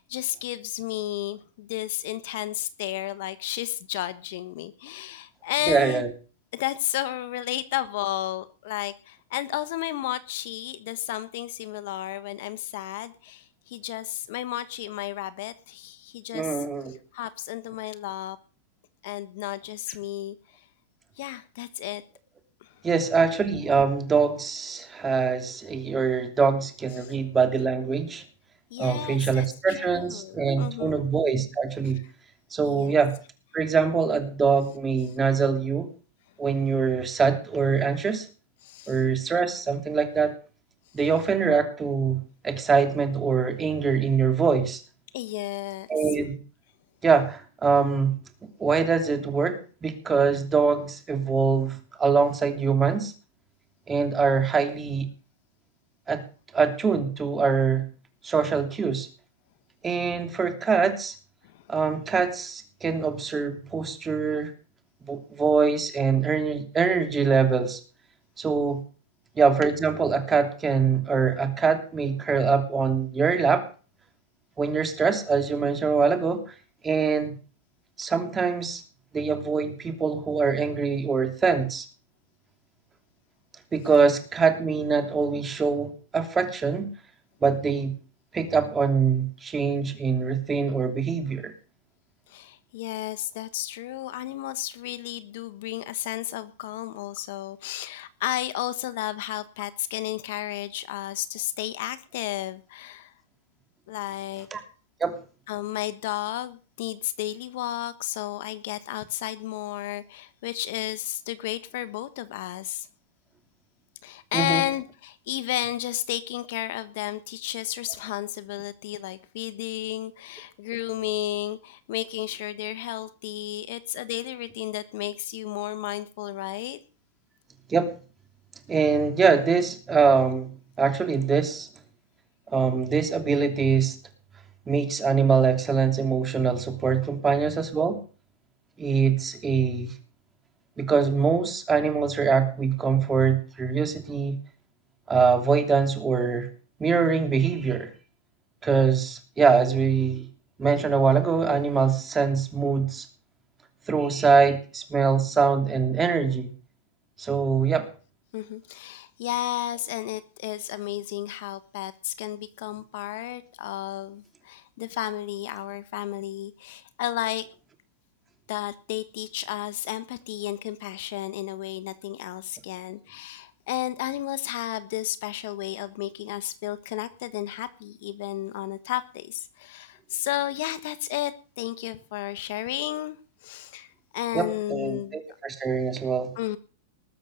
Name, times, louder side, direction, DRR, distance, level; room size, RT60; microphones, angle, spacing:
voice 1, 0.0-6.1 6.5-16.6 17.1-18.4 19.0-20.3 21.2-22.0 22.6-22.7 27.0-27.1 28.7-29.5 29.8-31.0 32.6-32.9 38.6-39.0 45.1-45.9 61.4-61.6 92.3-103.1 103.9-104.5 105.5-112.9 114.0-126.8 158.3-167.4 168.5-183.2 183.4-183.9 184.1-185.2 186.4-186.6, left 14 dB, 65° left, 14 dB, 1.2 m, -32 dB
voice 2, 5.7-6.1 16.3-17.0 22.8-28.2 28.8-32.0 32.5-33.2 33.5-35.9 36.4-38.3 38.9-40.3 40.9-44.8 45.9-46.3 47.0-48.2 48.6-53.1 53.9-55.1 56.1-56.2 56.5-57.9 58.2-59.1 59.8-61.1 61.7-64.5 65.1-67.8 68.4-68.8 69.4-73.6 74.6-76.4 76.8-77.4 78.0-78.8 79.1-81.9 83.7-86.9 87.4-88.0 88.3-91.5 104.5-104.6 105.0-105.2 114.3-114.6 127.7-127.9 128.7-131.7 132.5-134.0 134.7-138.0 138.8-139.9 140.8-144.4 145.1-146.5 146.8-147.9 148.6-150.3 150.6-153.1 153.9-156.5 157.2-157.9 184.3-186.3, right 5 dB, 15° right, 6 dB, 2.9 m, -23 dB
20.0 x 7.1 x 6.5 m, 0.37 s
hypercardioid pair, 130°, 0 cm